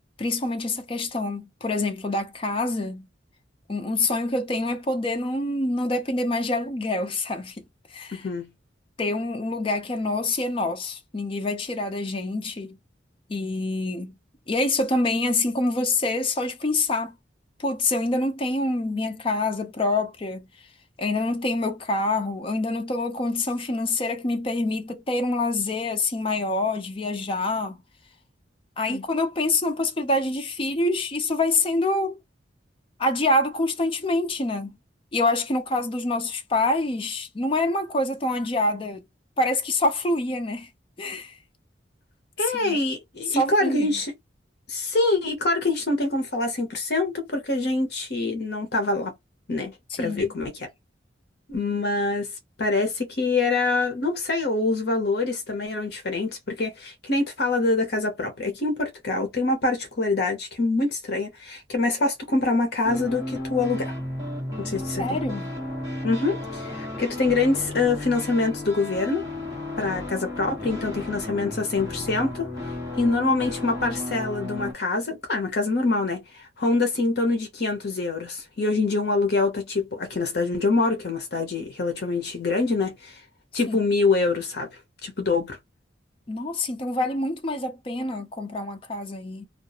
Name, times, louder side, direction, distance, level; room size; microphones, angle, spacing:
voice 1, 0.2-3.1 3.7-7.6 7.9-8.3 9.0-12.8 13.3-14.1 14.5-17.1 17.6-20.5 21.0-27.8 28.8-32.1 33.0-34.7 35.1-39.0 39.4-40.7 41.0-41.3 42.6-42.8 43.4-44.0 50.0-50.3 65.0-65.5 83.7-83.8 86.3-89.5, left 2 dB, 30° left, 0.5 m, -26 dB
voice 2, 8.1-8.5 28.9-29.0 42.4-44.1 44.7-49.1 49.5-50.7 51.5-52.3 52.6-63.9 64.6-65.2 66.0-69.2 69.8-83.2 83.5-84.7 85.0-85.6, left 3 dB, 55° left, 0.8 m, -25 dB
Grunge Echo Guitar, 62.8-74.7, left 1 dB, 15° right, 1.1 m, -33 dB
2.3 x 2.1 x 2.8 m
head